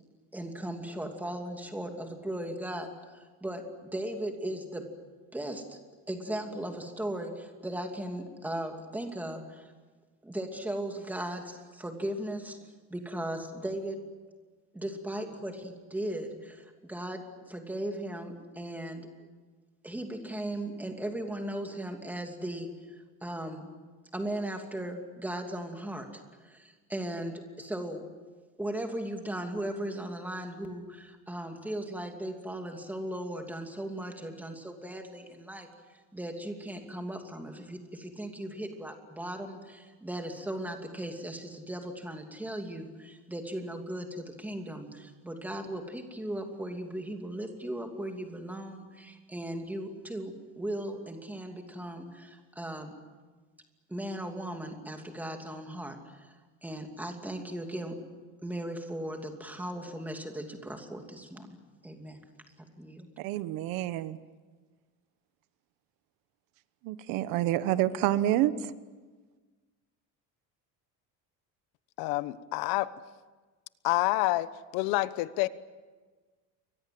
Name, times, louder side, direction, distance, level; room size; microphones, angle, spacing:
voice 1, 0.3-4.8 5.3-5.8 6.1-9.7 10.2-14.0 14.7-19.1 19.8-23.7 24.1-28.1 28.6-35.7 36.1-52.9 53.9-56.4 56.6-58.0 58.4-61.6 61.8-62.3 62.6-63.1, right 1 dB, 5° right, 2.7 m, -37 dB
voice 2, 63.2-64.2 66.8-68.5, right 13 dB, 70° right, 1.3 m, -28 dB
voice 3, 72.0-72.9 73.8-75.5, left 18 dB, 75° left, 1.1 m, -28 dB
29.5 x 23.5 x 7.8 m
cardioid pair, 170°, 35 cm